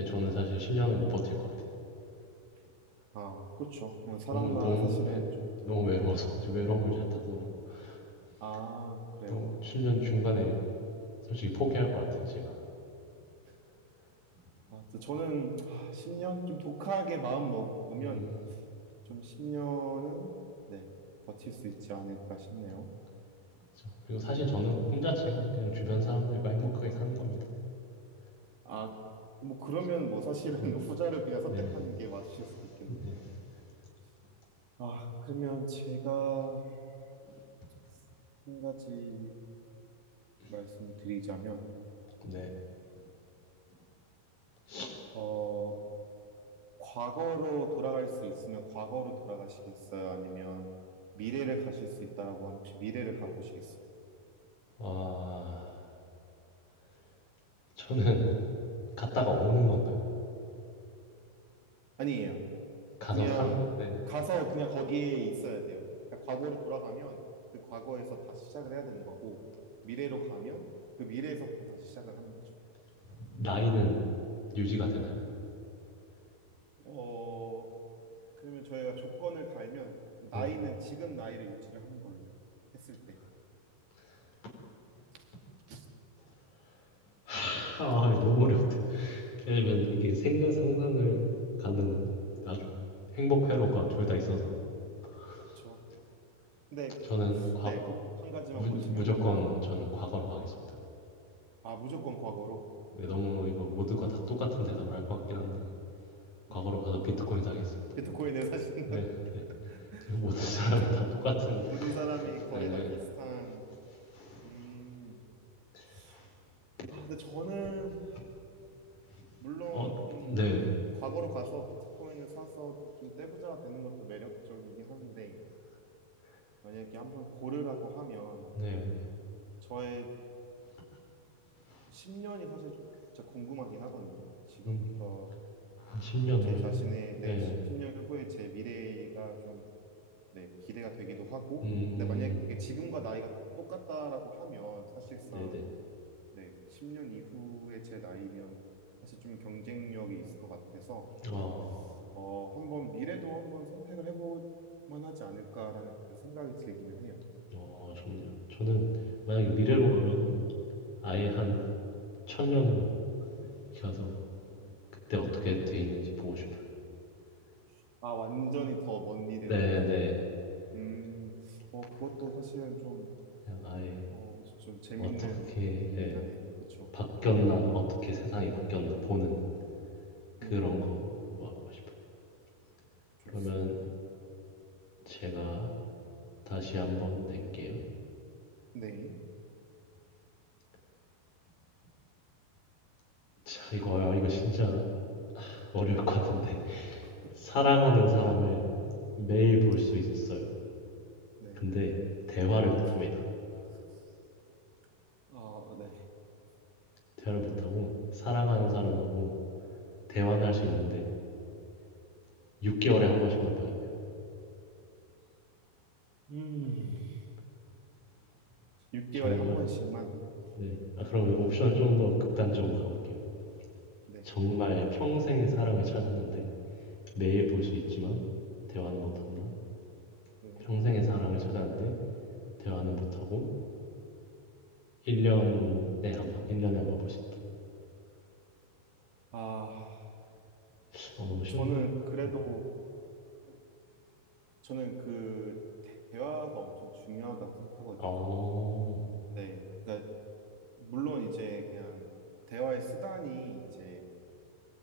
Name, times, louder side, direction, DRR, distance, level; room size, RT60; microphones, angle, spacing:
voice 1, 0.0-1.5 4.3-5.2 5.6-8.0 9.3-10.6 11.3-12.6 18.0-18.4 23.8-27.4 31.5-31.7 32.9-33.4 37.2-37.4 40.4-40.5 42.2-42.5 44.7-44.9 54.8-55.8 57.8-58.3 59.0-60.0 63.0-63.9 73.2-74.0 74.5-75.2 80.3-80.5 84.0-84.2 87.3-91.2 91.6-92.1 92.4-94.6 95.0-95.6 97.1-97.8 98.5-100.5 102.9-105.7 106.5-107.7 108.9-109.1 109.8-112.0 112.5-112.9 114.1-114.7 115.7-116.3 119.7-119.9 120.2-120.7 128.6-129.1 131.7-131.9 134.6-134.9 135.8-136.7 137.2-137.6 141.6-142.4 145.1-145.6 151.2-152.0 157.5-160.4 161.0-161.7 162.3-162.9 163.7-164.1 165.1-166.6 169.4-170.2 173.5-174.0 175.0-176.2 176.9-179.4 180.4-181.8 183.3-183.7 185.1-185.7 186.5-187.8 193.5-194.8 195.3-197.1 197.3-198.7 199.2-200.5 201.6-202.0 202.3-203.2 207.2-209.3 210.1-211.1 212.6-213.7 219.2-219.6 220.6-223.2 224.2-226.5 227.1-228.2 228.7-229.5 230.6-231.9 232.6-233.5 235.0-237.2 240.9-241.8 248.0-249.0, left 1 dB, 45° left, 1 dB, 6.1 m, -30 dB
voice 2, 3.1-5.5 7.1-7.2 8.4-9.6 11.5-11.6 14.7-18.3 18.5-18.6 19.1-20.4 20.7-20.9 21.3-22.9 28.7-29.0 29.4-32.5 32.8-33.1 34.8-36.7 38.5-39.4 40.5-41.7 45.1-45.8 46.8-50.7 51.1-53.7 62.0-62.4 63.1-63.6 64.1-65.8 66.1-67.2 67.5-69.4 69.8-70.7 71.0-72.4 76.8-77.7 78.4-80.0 80.2-82.3 82.7-83.2 85.7-85.9 95.6-95.8 96.7-97.0 97.7-99.1 101.6-102.7 106.5-106.7 108.0-109.1 109.7-110.2 111.7-113.6 114.4-115.2 115.9-116.2 116.9-118.0 119.4-120.7 121.0-125.4 126.6-128.5 129.7-130.2 131.9-132.8 133.2-135.4 136.5-139.6 140.3-141.7 142.0-145.6 146.3-148.6 149.0-151.1 152.1-154.5 154.9-157.2 164.5-164.8 168.0-169.6 170.7-173.1 174.1-176.9 180.4-180.7 183.3-183.7 188.7-189.2 197.0-197.3 201.4-201.7 205.3-206.1 216.3-217.3 218.9-220.1 224.1-224.3 227.4-227.5 230.4-230.7 239.3-240.0 241.5-242.7 243.5-243.6 244.6-245.6 245.8-248.0 249.3-250.1 250.8-252.1 252.5-254.1, right 4 dB, 85° right, 3 dB, 4.6 m, -38 dB
27.5 x 22.0 x 9.4 m, 2.7 s
omnidirectional pair, 4.7 m